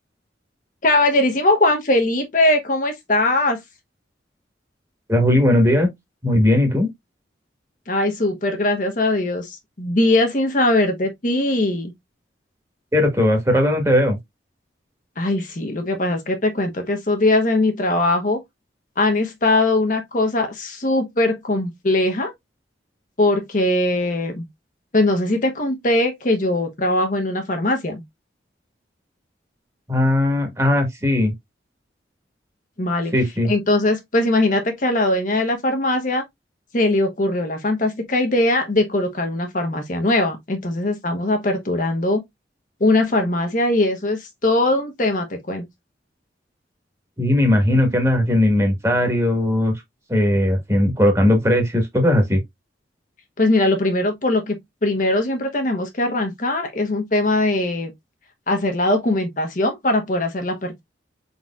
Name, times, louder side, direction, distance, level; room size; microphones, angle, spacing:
voice 1, 0.8-3.6 7.9-11.9 15.2-18.4 19.0-22.3 23.2-24.4 24.9-28.0 32.8-33.1 33.4-36.2 36.7-42.2 42.8-45.6 53.4-57.9 58.5-60.8, left 2 dB, 45° left, 0.8 m, -20 dB
voice 2, 5.1-5.9 6.2-6.9 12.9-14.2 29.9-31.3 33.1-33.5 47.2-49.7 50.1-52.4, left 1 dB, 15° right, 1.3 m, -18 dB
4.7 x 4.0 x 2.3 m
head